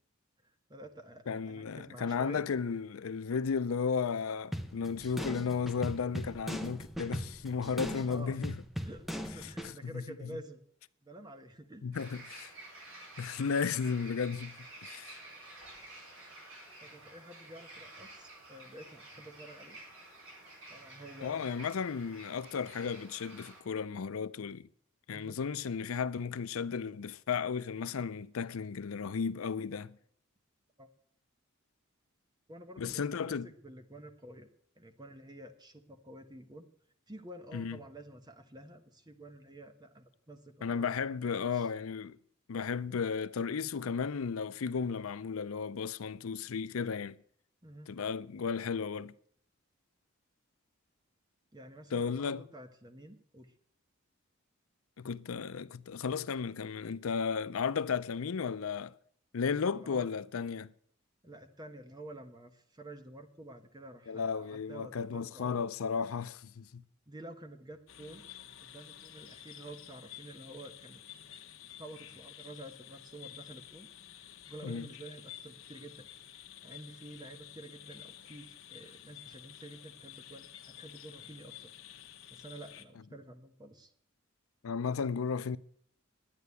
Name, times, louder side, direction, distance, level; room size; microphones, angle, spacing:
voice 1, 0.4-2.4 8.1-8.4 8.8-10.6 11.0-11.9 16.8-19.8 20.7-21.5 25.1-25.4 30.8-30.9 32.5-34.5 34.8-36.7 37.1-41.7 47.6-47.9 51.5-53.5 59.6-60.1 61.2-65.6 67.1-68.2 68.6-71.0 71.8-73.9 74.2-76.1 76.6-81.7 82.3-83.9, right 1 dB, 20° right, 1.2 m, -50 dB
voice 2, 1.3-8.6 9.4-10.3 11.8-12.5 13.2-14.5 14.8-15.2 21.2-24.7 25.1-30.0 32.8-33.5 37.5-37.8 40.6-42.2 42.5-47.2 47.9-49.1 51.9-52.5 55.0-58.9 59.3-60.7 64.1-66.8 74.6-74.9 84.6-85.6, left 6 dB, 90° left, 0.5 m, -34 dB
sound 1, 4.5-9.7, equal, ahead, 0.8 m, -39 dB
sound 2, 11.9-23.6, right 2 dB, 70° right, 6.6 m, -51 dB
sound 3, 67.9-82.8, left 11 dB, 75° left, 1.1 m, -51 dB
11.5 x 9.3 x 8.2 m
head